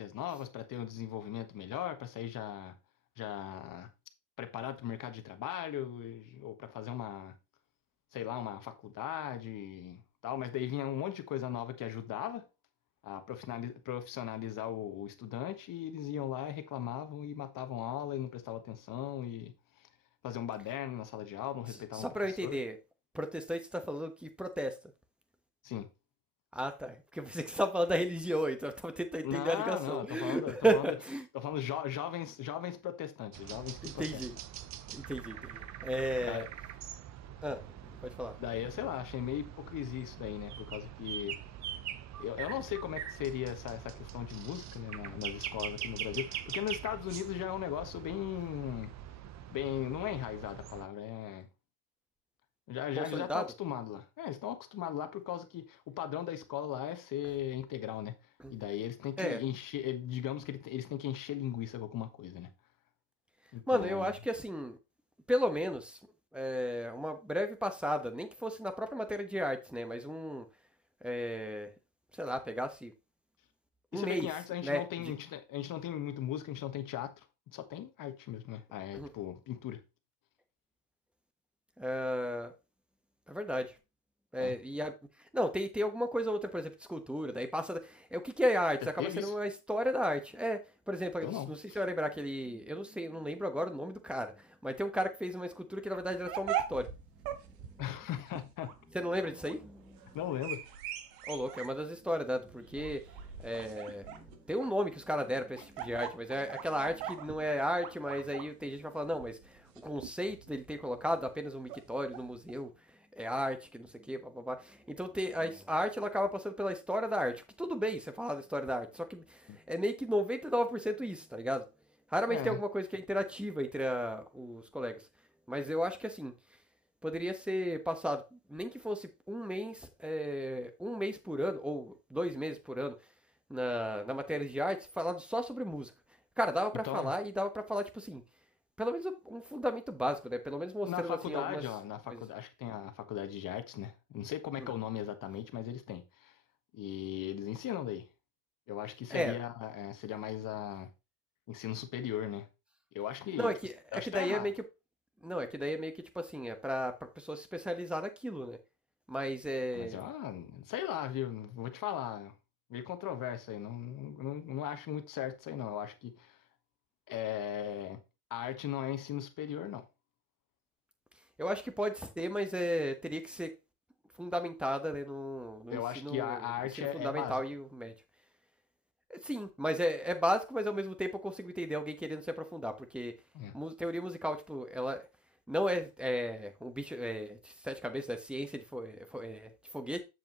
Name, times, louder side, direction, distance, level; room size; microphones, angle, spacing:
voice 1, 0.0-2.7 3.2-3.9 4.4-7.3 8.1-12.5 13.0-19.5 19.8-19.9 20.2-22.6 25.6-25.9 29.2-30.9 31.3-34.2 36.2-36.5 38.4-41.4 42.2-48.9 49.5-51.5 52.7-58.2 58.5-62.5 63.5-64.1 73.9-79.8 84.4-84.5 89.0-89.3 91.2-91.8 97.8-98.7 100.1-100.6 119.5-119.6 122.3-122.6 136.8-137.1 140.8-146.3 146.7-148.1 148.7-150.9 151.5-152.5 152.9-153.5 153.9-154.5 159.7-162.3 162.7-166.4 167.1-168.0 168.3-169.8 175.7-177.4 183.3-183.5, left 11 dB, 40° left, 1.4 m, -38 dB
voice 2, 21.9-22.8 23.1-24.8 26.5-31.2 33.8-34.3 34.9-36.5 37.4-37.6 38.0-38.3 53.0-53.5 58.4-58.5 59.2-59.4 63.7-64.8 65.3-66.0 66.3-70.5 71.0-71.7 72.2-72.9 73.9-74.3 74.6-75.1 78.9-79.1 81.8-82.5 83.3-83.7 84.3-84.9 85.3-90.6 90.9-94.3 94.6-96.9 98.9-100.2 101.3-103.0 103.4-112.7 113.2-121.6 122.1-125.0 125.5-126.3 127.0-132.9 133.5-135.9 136.4-138.2 138.8-141.6 142.1-142.2 144.6-144.7 149.1-149.4 153.4-154.5 155.2-158.6 159.1-160.0 171.4-173.5 174.2-176.5 176.8-177.9 179.1-183.1 183.5-185.0 185.5-190.0, equal, ahead, 1.2 m, -34 dB
sound 1, 33.3-50.9, right 11 dB, 35° right, 0.7 m, -43 dB
sound 2, 95.9-112.6, right 10 dB, 75° right, 1.6 m, -42 dB
7.9 x 6.8 x 3.1 m
supercardioid pair, 115°, 48 cm